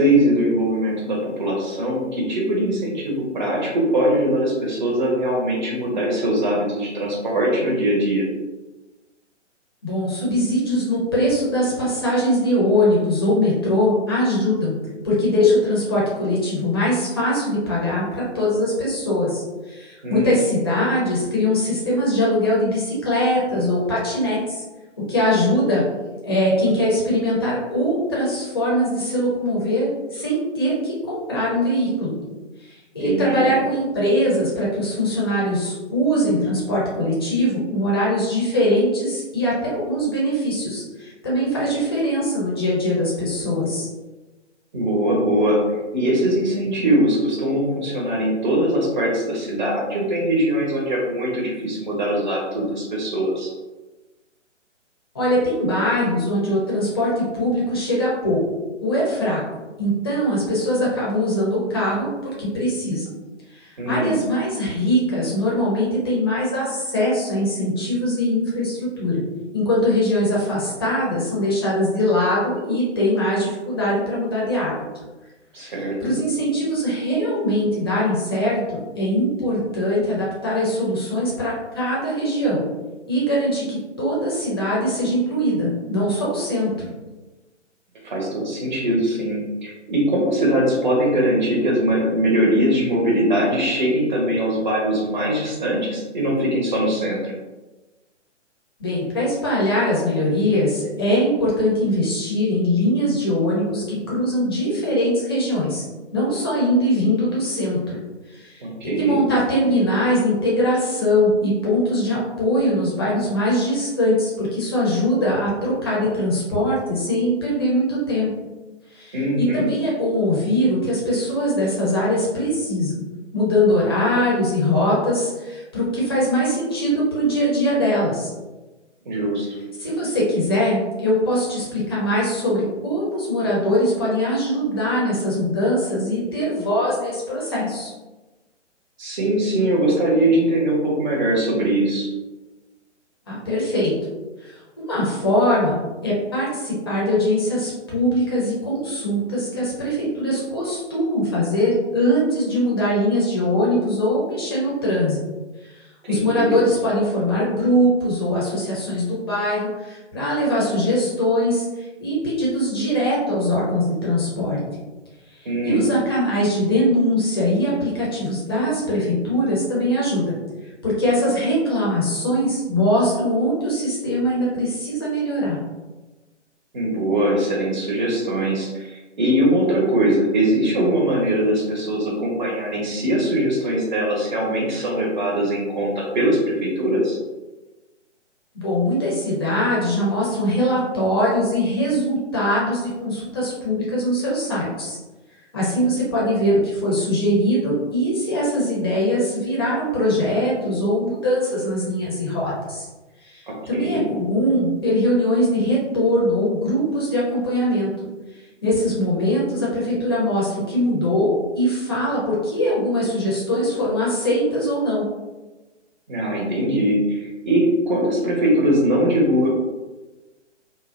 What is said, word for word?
E do envolvimento da população, que tipo de incentivo prático pode ajudar as pessoas a realmente mudar seus hábitos de transporte no dia a dia? Bom, subsídios no preço das passagens de ônibus ou metrô ajudam, porque deixa o transporte coletivo mais fácil de pagar para todas as pessoas. Muitas Uhum. cidades criam sistemas de aluguel de bicicletas ou patinetes, o que ajuda eh, quem quer experimentar outras formas de se locomover sem ter que comprar um veículo. E trabalhar Entendi. com empresas para que os funcionários usem transporte coletivo com horários diferentes e até alguns benefícios também faz diferença no dia a dia das pessoas. Boa, boa. E esses incentivos costumam funcionar em todas as partes da cidade ou tem regiões onde é muito difícil mudar os hábitos das pessoas? Olha, tem bairros onde o transporte público chega pouco ou é fraco, então as pessoas acabam usando o carro porque precisam. Áreas Hum, mais ricas normalmente têm mais acesso a incentivos e infraestrutura, enquanto regiões afastadas são deixadas de lado e têm mais dificuldade para mudar de hábito. Para certo. os incentivos realmente darem certo, é importante adaptar as soluções para cada região e garantir que toda a cidade seja incluída, não só o centro. Faz todo sentido, sim. E como as cidades podem garantir que as ma- melhorias de mobilidade cheguem também aos bairros mais distantes e não fiquem só no centro? Bem, para espalhar as melhorias, é importante investir em linhas de ônibus que cruzam diferentes regiões, não só indo e vindo do centro. Ok. Tem que montar terminais de integração e pontos de apoio nos bairros mais distantes, porque isso ajuda a trocar de transporte sem perder muito tempo. E Uhum. também é bom ouvir o que as pessoas dessas áreas precisam, mudando horários e rotas para o que faz mais sentido para o dia a dia delas. Justo. Se você quiser, eu posso te explicar mais sobre como os moradores podem ajudar nessas mudanças e ter voz nesse processo. Sim, sim, eu gostaria de entender um pouco melhor sobre isso. Ah, perfeito. Uma forma é participar de audiências públicas e consultas que as prefeituras costumam fazer antes de mudar linhas de ônibus ou mexer no trânsito. Os Entendi. moradores podem formar grupos ou associações do bairro para levar sugestões e pedidos direto aos órgãos de transporte. E Hum, usar canais de denúncia e aplicativos das prefeituras também ajuda, porque essas reclamações mostram onde o sistema ainda precisa melhorar. boa, excelentes sugestões. E uma outra coisa, existe alguma maneira das pessoas acompanharem se as sugestões delas realmente são levadas em conta pelas prefeituras? Bom, muitas cidades já mostram relatórios e resultados de consultas públicas nos seus sites. Assim você pode ver o que foi sugerido e se essas ideias viraram projetos ou mudanças nas linhas e rotas. Ok. Também é comum ter reuniões de retorno ou grupos de acompanhamento. Nesses momentos, a prefeitura mostra o que mudou e fala por que algumas sugestões foram aceitas ou não. Ah, entendi. E quando as prefeituras não divulgam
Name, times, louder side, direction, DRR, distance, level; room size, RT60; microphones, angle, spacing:
voice 1, 0.0-8.2 20.0-20.3 33.0-33.5 44.7-45.6 45.9-53.5 63.8-64.2 75.5-76.1 88.0-97.3 108.6-109.2 119.1-119.7 129.1-129.5 139.0-142.1 156.1-156.6 165.4-165.9 176.7-187.2 203.5-204.0 216.1-219.5, right 1 dB, 40° right, -2 dB, 0.8 m, -21 dB
voice 2, 9.8-14.7 15.0-24.6 25.1-25.8 26.2-32.1 32.9-43.9 55.1-58.4 58.8-59.4 59.8-62.1 62.4-63.0 63.6-69.2 69.5-74.7 75.6-75.7 76.0-82.6 83.1-86.7 98.8-105.8 106.1-107.8 108.4-108.6 109.0-118.3 118.9-123.0 123.3-128.3 129.8-137.9 143.3-143.9 144.4-144.6 144.9-155.2 156.1-161.7 162.0-164.6 165.6-170.3 170.8-175.6 188.5-195.0 195.5-202.9 203.2-203.4 203.7-207.9 208.6-215.0, equal, 20° left, -6 dB, 0.5 m, -21 dB
2.5 x 2.0 x 2.4 m, 1.2 s
figure-of-eight pair, 135°, 36 cm